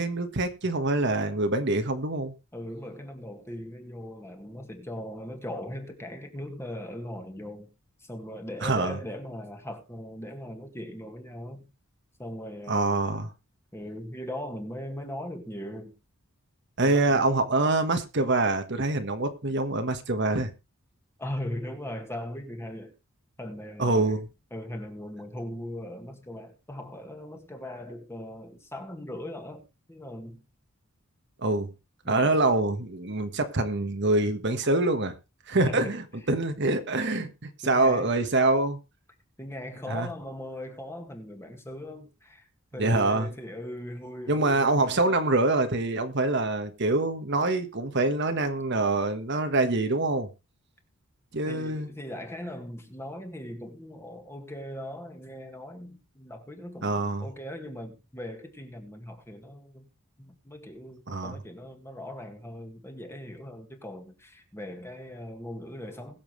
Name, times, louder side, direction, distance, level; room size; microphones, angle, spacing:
voice 1, 0.0-2.3 8.6-9.0 12.7-13.3 16.8-20.5 23.8-24.2 31.4-31.7 32.0-35.1 35.5-38.8 39.9-40.1 42.8-43.3 44.3-50.3 51.3-51.9 56.8-57.3 61.1-61.4, right 2 dB, 55° right, 1.4 m, -25 dB
voice 2, 2.5-7.7 8.0-11.7 12.2-13.0 13.7-15.9 16.8-17.2 21.2-22.9 23.4-24.2 24.5-30.4 32.1-32.3 35.5-36.0 37.6-38.2 39.4-44.7 51.5-59.9 60.2-66.2, left 1 dB, 10° left, 2.0 m, -39 dB
21.5 x 7.3 x 3.3 m
head